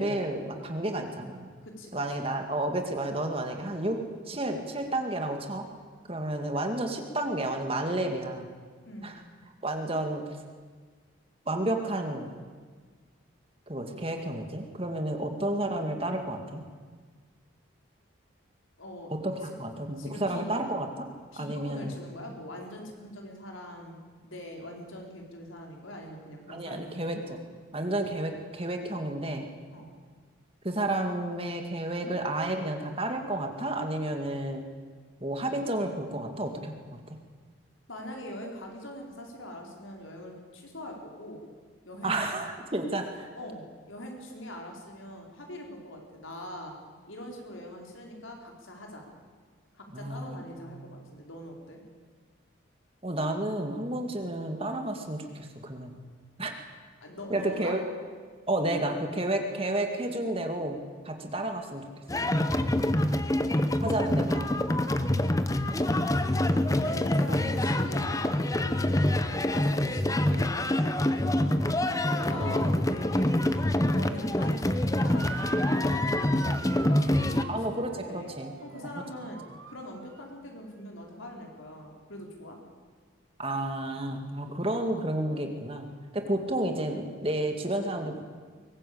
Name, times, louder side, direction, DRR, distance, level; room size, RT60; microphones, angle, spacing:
voice 1, 0.0-1.5 1.9-4.0 4.3-5.6 6.1-8.5 9.0-9.2 9.6-10.4 11.5-12.3 13.7-16.6 19.2-21.1 21.4-22.0 26.5-27.4 27.7-29.5 30.6-34.6 35.2-37.2 42.0-43.3 49.9-50.7 53.0-55.9 56.4-56.5 57.3-57.8 58.5-60.8 61.0-61.8 62.2-62.4 63.8-64.6 72.2-72.6 77.5-78.5 78.8-78.9 83.4-88.2, right 1 dB, 30° right, 4 dB, 2.1 m, -31 dB
voice 2, 18.8-19.1 19.4-19.6 20.0-20.4 21.3-24.0 24.2-26.9 27.2-27.4 29.7-29.9 37.9-41.4 41.8-42.2 43.3-46.7 47.1-49.1 49.8-51.8 57.0-57.8 66.7-68.8 69.2-71.7 72.0-73.3 74.0-78.3 78.6-79.4 79.7-82.6, left 1 dB, 80° left, 1 dB, 4.5 m, -42 dB
sound 1, 62.1-77.4, left 1 dB, 15° left, 0.8 m, -26 dB
Motor vehicle (road) / Siren, 75.1-80.3, right 4 dB, 60° right, 1.4 m, -44 dB
22.5 x 19.5 x 8.7 m, 1.5 s
head